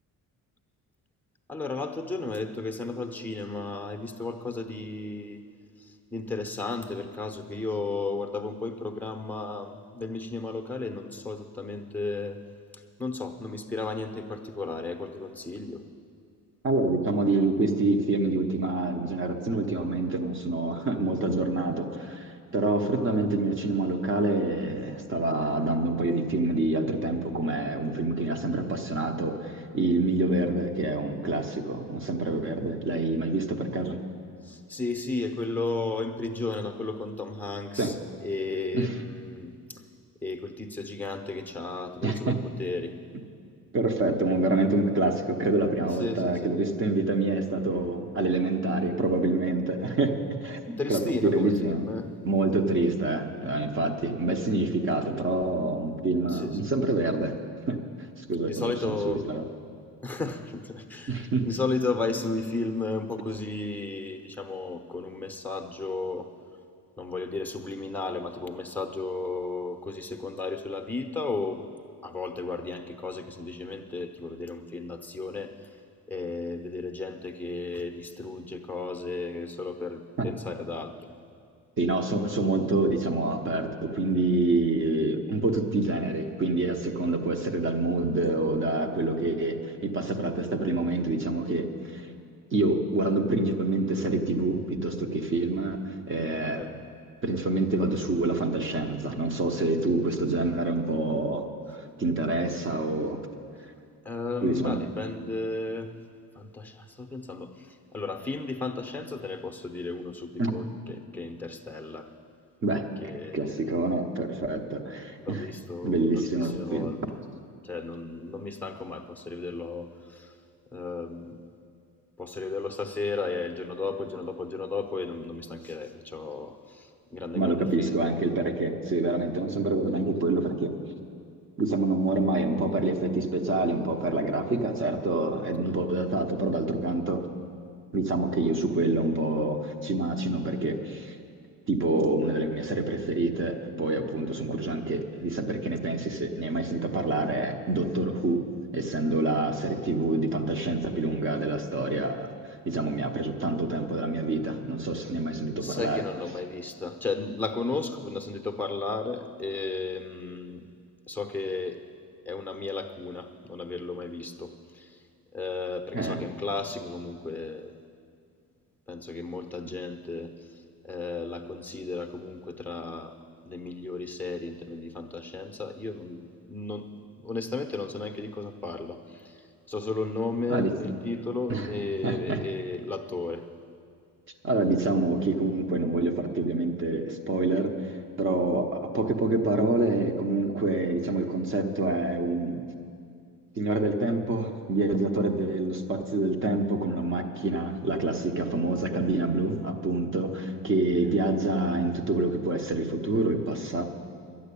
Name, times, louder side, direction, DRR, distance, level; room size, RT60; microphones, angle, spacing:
voice 1, 1.5-5.4 5.8-12.4 12.7-15.8 34.4-38.0 38.2-39.8 40.2-43.0 45.9-46.5 50.8-52.1 56.3-56.6 58.4-59.3 60.0-66.3 67.0-71.7 72.0-75.7 76.1-81.1 96.4-96.8 104.0-106.0 106.4-112.1 113.0-113.7 115.2-117.0 117.6-120.3 120.7-121.4 122.2-128.0 155.6-160.7 161.1-161.8 162.3-165.0 165.3-167.7 168.9-173.2 173.4-183.4 201.0-201.2, left 3 dB, 5° left, 5 dB, 0.8 m, -34 dB
voice 2, 16.6-34.0 37.8-37.9 38.7-39.0 42.0-42.4 43.7-50.6 50.9-51.8 52.2-57.3 57.7-57.8 58.2-59.4 61.1-61.5 80.2-80.3 81.8-91.7 91.9-92.0 92.5-95.8 96.1-96.7 97.2-103.2 104.4-104.8 110.4-110.5 112.6-112.8 113.3-115.5 115.8-116.9 127.3-130.7 131.6-137.2 137.9-141.1 141.7-148.4 148.7-152.3 152.7-156.0 165.9-166.2 180.5-180.7 181.5-181.7 182.0-182.4 184.4-192.6 193.6-203.8, right 2 dB, 35° right, 5 dB, 1.1 m, -27 dB
12.0 x 9.6 x 8.5 m, 2.3 s
cardioid pair, 140°, 34 cm